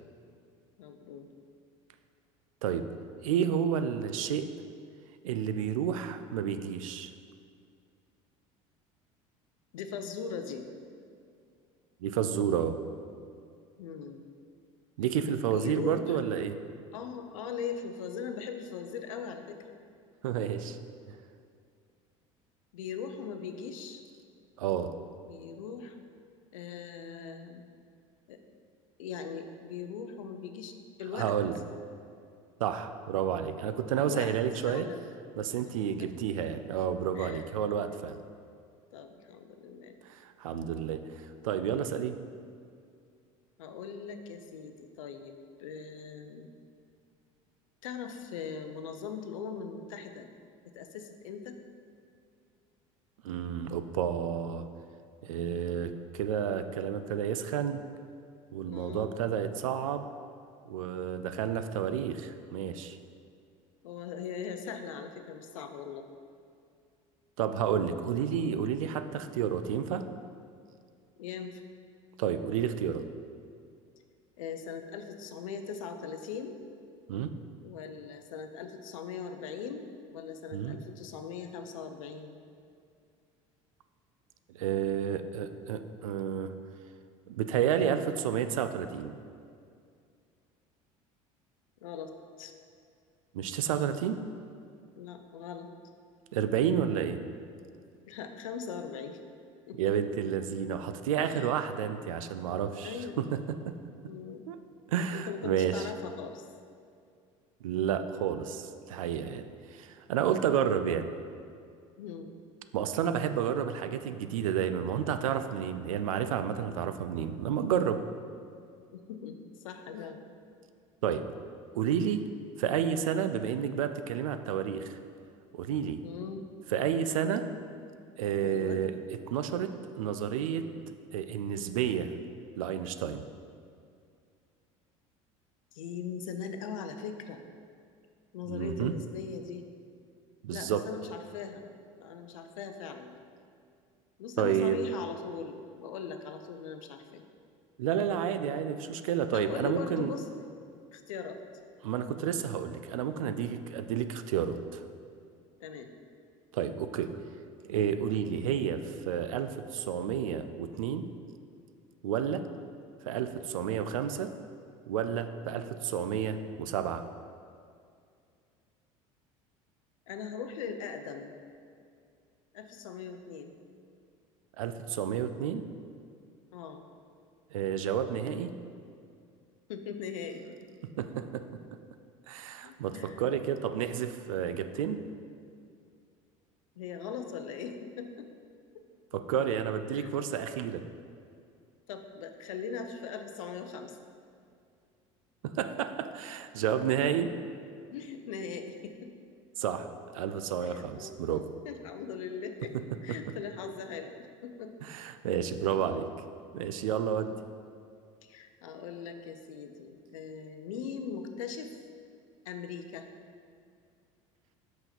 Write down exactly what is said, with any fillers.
مضبوط. طيب إيه هو الشيء اللي بيروح ما بيجيش؟ دي فزورة دي. دي فزورة. إمم. ليكِ في الفوازير بيروح برضه والّا إيه؟ آه، آه ليّا في الفوازير، أنا باحب الفوازير أوي على فكرة. ماشي. بيروح وما بيجيش؟ آه. بيروح آآ أ يعني بيروح وما بيجيش، هاقول الوقت؟ لِك، صح برافو عليكِ، أنا كنت ناوي أسهّلها لِك الوقت شوية، فعلًا؟ بس أنتِ جبتيها يعني، آه برافو عليكِ، هو الوقت فعلًا. طب الحمد لله. الحمد لله. طيب يالّا اسأليني. هاقول لك يا سيدي طيب آمم تعرف منظمة الأمم المتحدة اتأسست إمتى؟ إمم، أوبا! آآ كده الكلام ابتدى يسخن، والموضوع إمم. ابتدى يتصعّب، ودخلنا في تواريخ، ماشي. هو هي هي سهلة على فكرة مش صعبة والله. طب هاقول لِك، قولي لي قولي لي حتى اختيارات، ينفع؟ ينفع. طيب قولي لي اختيارات. آآ سنة ألف تسعمية تسعة وتلاتين إمم. والّا سنة ألف تسعمية وأربعين والّا سنة إمم. ألف تسعمية خمسة وأربعين؟ آآ أ أ آآ بيتهيأ لي ألف تسعمية تسعة وتلاتين. غلط. مش تسعة وتلاتين؟ لأ غلط. أربعين والّا إيه؟ لأ خمسة وأربعين. يا بنت اللذينة، وحطيتيها آخر واحدة أنتِ عشان ما أعرفش. أيوه. إمم. أنت ما كنتش ماشي. تعرفها خالص. لأ خالص، الحقيقة يعني. أنا قُلت أجرّب يعني. إمم. ما أصل أنا باحب أجرّب الحاجات الجديدة دايمًا، ما هو أنت هتعرف منين؟ هي المعرفة عامةً هتعرفها منين؟ لمّا تجرّب. صح فعلًا. طيب قولي لي في أي سنة بما إنِّك بقى بتتكلمي على التواريخ، قولي لي إمم. في أي سنة أيوه. آآ اتنشرت نظرية آآ النسبية لأينشتاين؟ دي من زمان أوي على فكرة، نظرية اهم. النسبية دي. لأ بس أنا مش بالضبط. عارفاها، لأ أنا مش عارفاها فعلًا. بُص أنا طيب صريحة على طول، باقول لك على طول إن أنا مش عارفاها. لا، لا، لا عادي، عادي ما فيش مشكلة. طب طيب قُل أنا لي برضه ممكن بُص اختيارات. ما أنا كنت لسه هاقول لِك، أنا ممكن أدّيكِ أدّي لِك اختيارات. تمام. طيب أوكي. آآ قولي لي هي في ألف تسعمية واتنين والّا في ألف تسعمية وخمسة والّا في ألف تسعمية وسبعة؟ أنا هاروح للأقدم. ألف تسعمية واتنين. ألف تسعمية واتنين؟ آه. آآ جواب نهائي؟ نهائي. ما تفكّري كده، طب نحذف إجابتين؟ هي غلط والّا إيه؟ فكّري، أنا بادّي لِك فرصة أخيرة. طب خلّينا في ألف تسعمية وخمسة. جواب نهائي؟ نهائي. صح، ألف تسعمية وخمسة برافو. الحمد لله. طلع حظي حلو. ماشي برافو عليكِ. ماشي يالّا ودّي. هاقول لك يا سيدي، آآ مين مكتشف أمريكا؟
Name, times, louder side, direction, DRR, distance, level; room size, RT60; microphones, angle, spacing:
voice 1, 0.8-1.3 9.7-10.7 13.8-14.3 15.5-16.1 16.9-19.7 22.7-24.0 25.3-26.0 26.5-27.6 28.3-28.4 29.0-30.7 31.0-31.3 34.0-35.0 36.0-36.1 37.1-37.4 38.9-40.0 43.6-46.5 47.8-50.3 50.7-51.6 58.6-59.1 63.8-66.0 71.2-71.6 74.4-76.6 77.6-79.9 80.1-82.4 91.8-92.5 95.0-95.7 98.0-99.2 99.7-99.9 101.2-101.5 102.8-103.2 104.0-104.4 105.1-106.5 112.0-112.3 118.9-120.3 126.0-126.4 128.4-128.8 135.7-137.4 138.3-139.7 140.5-141.6 142.0-143.2 144.2-147.2 149.3-150.3 150.9-151.4 155.6-155.9 170.1-171.3 172.5-173.5 176.5-176.8 179.7-180.6 182.6-183.2 186.8-188.3 189.9-190.1 191.9-194.0 197.0-197.1 197.9-199.1 200.6-201.2 201.6-202.7 203.0-204.2 204.4-204.7 205.8-205.9 208.2-211.8 212.5-213.1, left 6 dB, 80° left, 7 dB, 0.5 m, -40 dB
voice 2, 3.2-4.5 5.2-7.1 12.0-12.8 15.0-16.6 20.2-20.8 24.6-24.9 31.1-31.6 32.6-34.9 35.4-38.2 40.0-41.0 41.4-42.2 53.2-54.7 55.2-57.8 58.5-60.1 60.7-63.0 67.4-70.1 72.2-73.0 77.1-77.3 80.5-80.8 84.5-86.5 87.3-89.1 93.3-94.2 96.3-97.2 99.8-103.6 104.5-104.6 104.9-105.9 107.6-111.1 112.7-118.0 121.0-121.2 121.7-122.2 122.6-125.0 125.5-126.0 126.7-127.5 128.2-128.9 129.3-130.7 131.1-132.1 132.6-133.2 138.5-138.9 140.4-140.8 144.4-144.8 147.8-150.1 151.8-154.8 156.5-157.1 157.7-161.0 162.0-162.4 163.0-164.3 164.9-167.0 174.6-175.7 177.5-178.5 181.0-181.6 182.3-185.0 189.1-190.8 195.4-197.3 199.6-199.9 200.1-201.5 204.8-206.1 206.5-207.4, right 9 dB, 85° right, 10 dB, 0.4 m, -31 dB
5.6 x 5.5 x 4.3 m, 2.3 s
hypercardioid pair, 70°, 17 cm